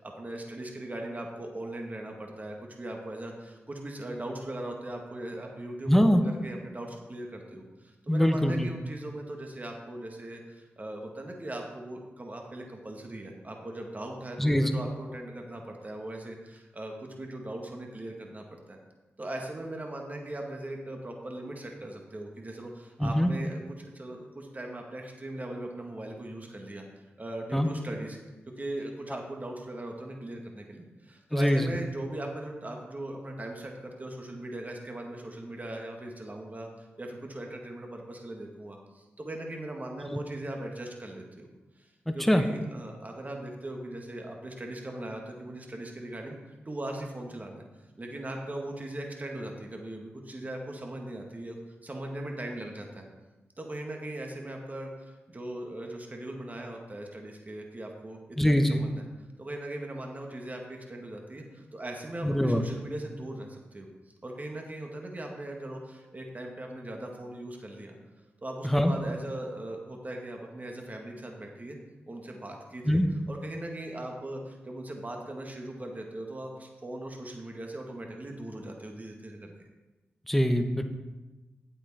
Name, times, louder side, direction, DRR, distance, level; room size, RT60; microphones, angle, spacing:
voice 1, 0.0-18.8 19.2-26.9 27.2-28.2 28.6-41.5 41.8-46.4 46.7-47.6 48.0-53.1 53.6-59.1 59.4-63.9 64.2-68.0 68.4-71.8 72.1-73.0 73.3-79.5, right 1 dB, 35° right, 2 dB, 1.8 m, -39 dB
voice 2, 5.9-6.2 8.1-8.7 14.4-14.8 23.0-23.3 27.5-27.7 31.3-31.7 40.1-40.2 42.1-42.4 58.4-58.8 62.2-62.7 68.6-68.9 72.8-73.1 80.3-80.8, equal, 5° left, 6 dB, 1.1 m, -23 dB
8.6 x 7.8 x 4.3 m, 1.1 s
cardioid pair, 40°, 5 cm